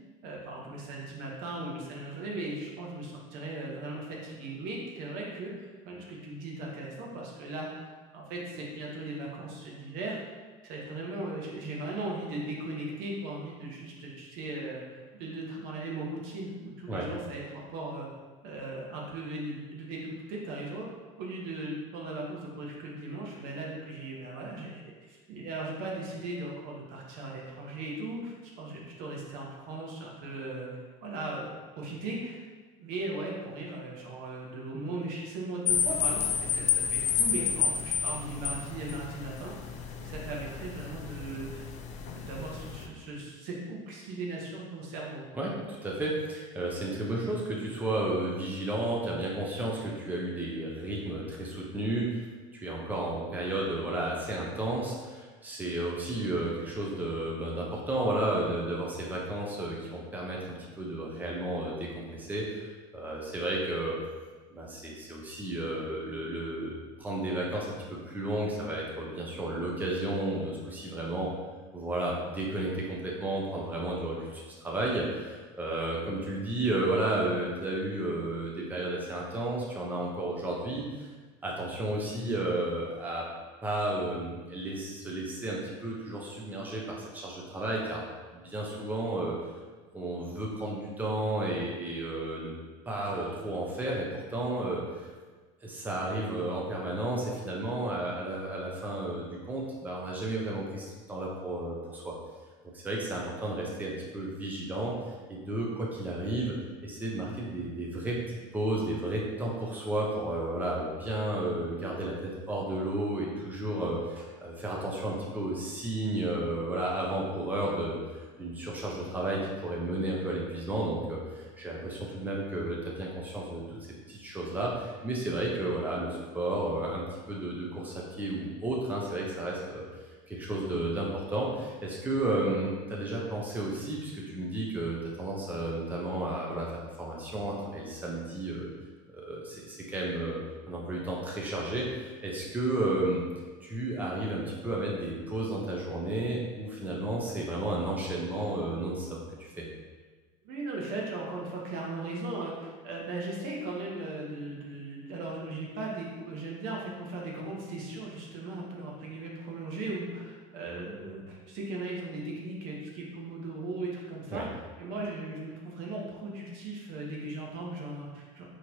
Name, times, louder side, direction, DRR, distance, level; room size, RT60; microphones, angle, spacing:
voice 1, 0.2-7.7 8.1-10.2 10.6-18.1 18.4-20.9 21.2-30.7 31.0-32.4 32.8-39.7 40.0-41.7 42.1-45.2 123.7-123.8 150.4-164.4 164.8-168.5, right 2 dB, 70° right, -2 dB, 1.0 m, -38 dB
sound 1, 35.7-42.9, left 7 dB, 50° left, 0.5 m, -31 dB
voice 2, 45.3-52.2 52.5-64.0 64.5-71.4 71.7-81.1 81.4-83.3 83.6-88.0 88.3-89.4 89.9-92.5 92.8-95.1 95.6-102.2 102.7-105.0 105.3-106.5 106.8-118.0 118.4-123.8 124.1-138.7 139.1-140.4 140.7-143.2 143.6-149.7 164.3-164.5, right 1 dB, 10° right, -3 dB, 0.7 m, -33 dB
4.2 x 3.1 x 2.8 m, 1.3 s
supercardioid pair, 110°, 16 cm